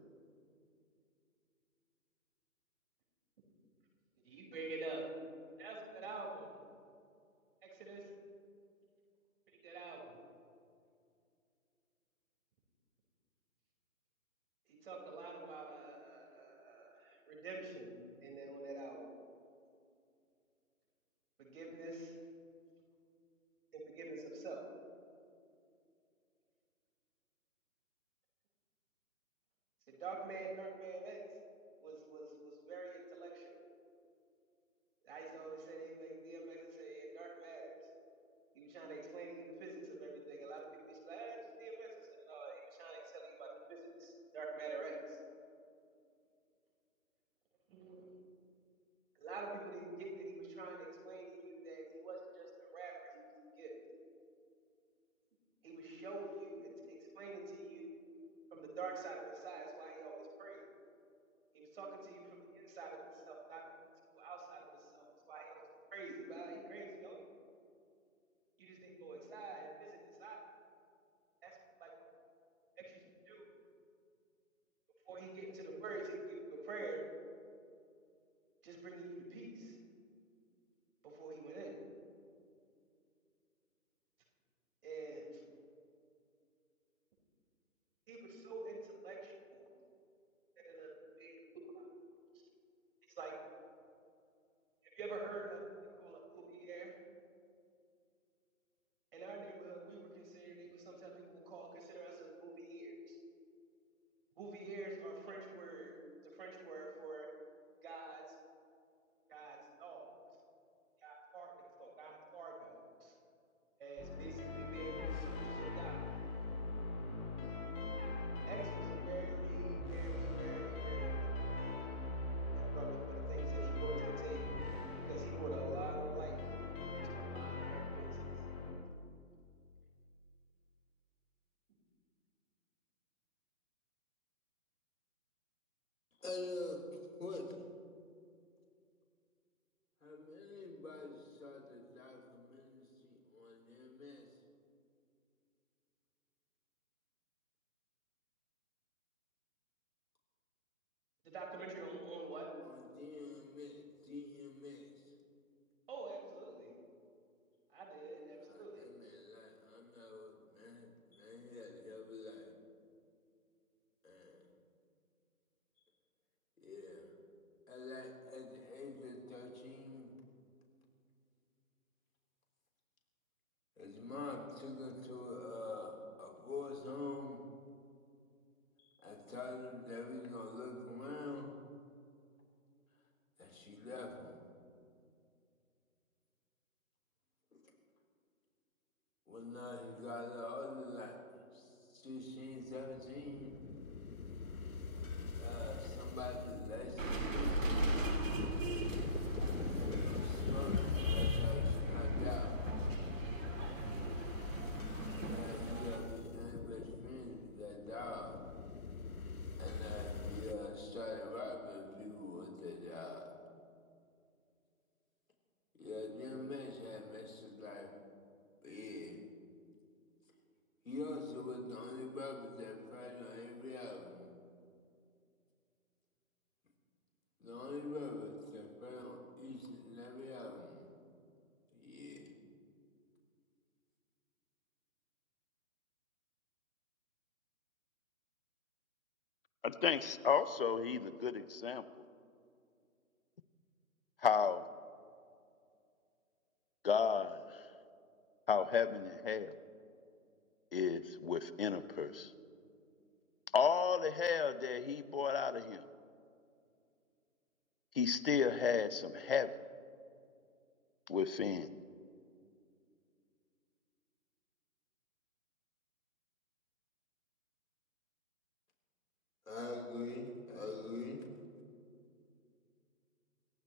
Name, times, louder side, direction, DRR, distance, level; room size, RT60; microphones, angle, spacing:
voice 1, 4.2-5.1 5.6-6.5 7.6-8.1 9.5-10.0 14.7-19.1 21.4-22.2 23.7-24.6 29.9-31.4 31.8-33.7 35.0-37.8 38.5-45.2 47.7-48.1 49.2-53.2 53.6-53.7 55.6-57.9 58.5-60.6 61.5-63.6 64.1-65.7 65.9-67.2 68.6-70.4 71.4-71.9 72.8-73.4 75.1-77.0 78.6-79.8 81.0-81.8 84.8-85.4 88.1-89.7 90.6-90.9 91.2-91.9 93.1-93.3 94.9-95.6 96.0-97.0 99.1-103.2 104.4-105.9 106.3-107.3 107.8-108.4 109.3-110.1 111.0-111.5 111.8-113.1 113.8-116.1 118.5-121.1 122.5-124.6 125.0-126.4 126.9-128.2 151.2-152.5 155.9-156.7 157.7-158.9, right 3 dB, 45° right, -2 dB, 5.2 m, -47 dB
sound 1, 114.0-128.7, left 2 dB, 15° left, 2.4 m, -41 dB
voice 2, 136.2-137.7 140.0-144.3 152.6-155.1 158.4-162.5 164.0-164.5 166.6-167.1 167.7-170.1 173.8-177.4 178.8-181.5 183.4-184.4 187.5-187.6 189.3-193.5 195.4-197.6 200.1-202.6 203.6-203.8 205.2-208.4 209.2-213.3 215.7-217.9 218.6-219.2 220.8-224.3 227.4-230.9 231.7-232.3 269.5-271.3, left 2 dB, 70° left, 0 dB, 4.0 m, -46 dB
sound 2, 193.0-210.5, left 4 dB, 85° left, 1.0 m, -41 dB
sound 3, 197.0-206.0, right 1 dB, 65° right, 3.1 m, -38 dB
voice 3, 239.6-241.8 244.2-244.6 246.8-247.7 248.5-249.5 250.7-252.3 253.5-255.9 257.9-259.5 261.1-261.7, left 6 dB, 40° left, 15 dB, 0.6 m, -33 dB
27.5 x 15.0 x 3.2 m, 2.4 s
figure-of-eight pair, 150°, 42 cm